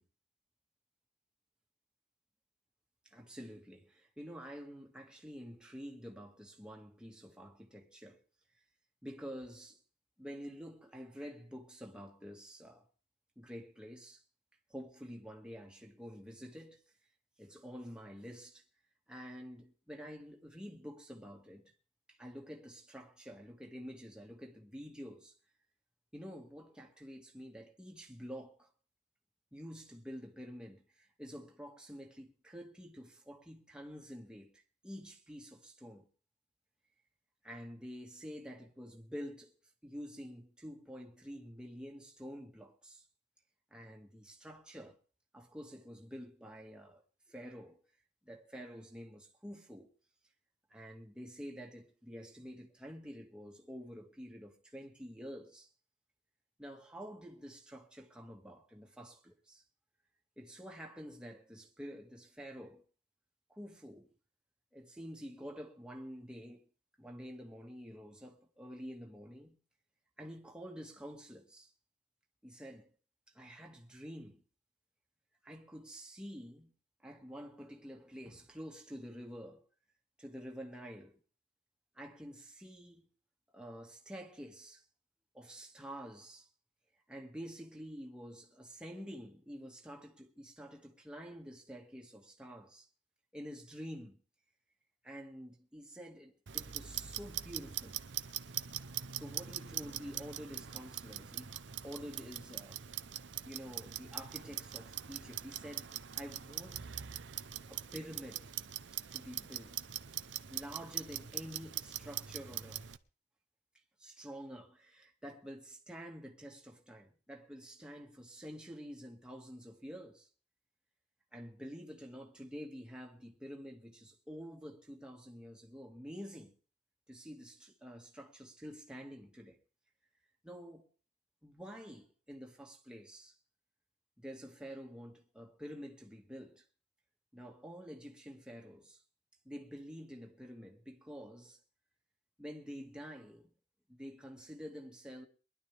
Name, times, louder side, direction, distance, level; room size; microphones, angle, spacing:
voice 1, 3.1-8.2 9.0-9.8 10.2-12.9 13.4-14.2 14.7-16.8 17.4-18.6 19.1-21.7 22.1-25.4 26.1-28.7 29.5-36.1 37.4-39.5 39.8-43.0 43.7-45.0 45.3-47.8 48.2-50.0 50.7-55.7 56.6-59.6 60.4-62.8 63.5-64.1 64.7-66.6 67.0-69.6 70.2-71.7 72.4-72.9 73.3-74.4 75.4-76.7 77.0-79.7 80.2-81.2 81.9-83.1 83.5-84.8 85.3-86.5 87.1-92.9 93.3-94.2 95.0-98.0 99.1-102.8 103.4-106.9 107.7-108.5 108.9-109.9 110.5-112.9 114.0-120.3 121.3-126.5 127.1-129.6 130.4-130.9 131.4-133.4 134.2-136.6 137.3-139.0 139.4-141.6 142.4-143.5 143.9-145.3, equal, 5° right, 2.0 m, -48 dB
Clock, 96.5-113.0, right 11 dB, 80° right, 0.7 m, -42 dB
23.0 x 11.5 x 3.5 m
head